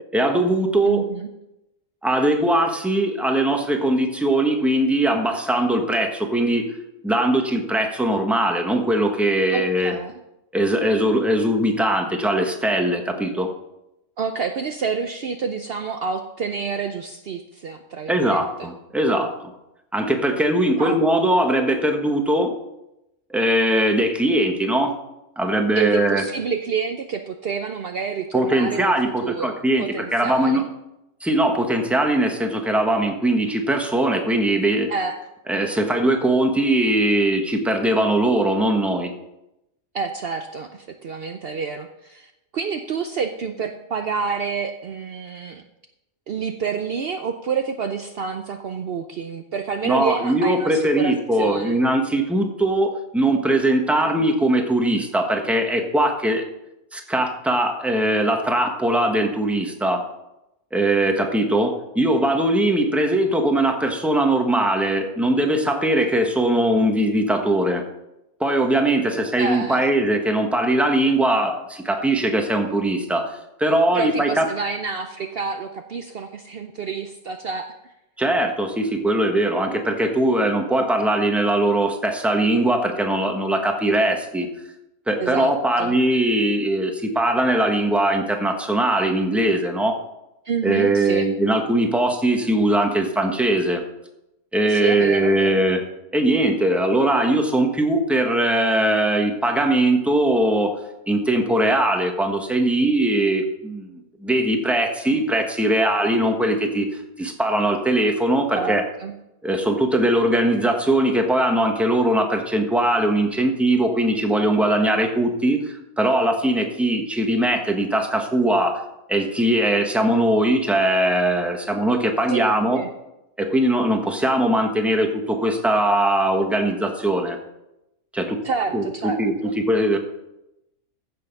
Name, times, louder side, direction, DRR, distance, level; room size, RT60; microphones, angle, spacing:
voice 1, 0.1-1.0 2.0-6.7 7.0-9.9 10.5-13.5 18.1-19.5 19.9-22.5 23.3-24.9 25.4-26.2 28.3-30.6 31.2-34.9 35.5-39.1 49.8-56.4 56.9-60.0 60.7-67.8 68.4-73.3 73.6-74.5 78.2-84.5 85.1-90.0 90.6-93.8 94.5-95.8 96.1-100.7 101.1-106.9 107.2-108.8 109.4-118.8 119.1-122.8 123.4-127.4 128.1-128.4 128.7-130.0, right 1 dB, ahead, 3 dB, 1.3 m, -20 dB
voice 2, 0.8-1.3 9.5-10.1 14.2-18.7 20.8-21.0 25.8-29.0 29.2-30.7 34.9-35.2 39.9-45.6 46.3-51.8 69.4-69.9 73.9-77.9 85.2-85.9 90.4-91.3 94.7-95.6 108.5-109.1 122.3-122.4 122.7-122.9 128.4-129.5, right 5 dB, 55° right, 6 dB, 0.8 m, -28 dB
15.0 x 6.7 x 5.4 m, 0.89 s
omnidirectional pair, 1.3 m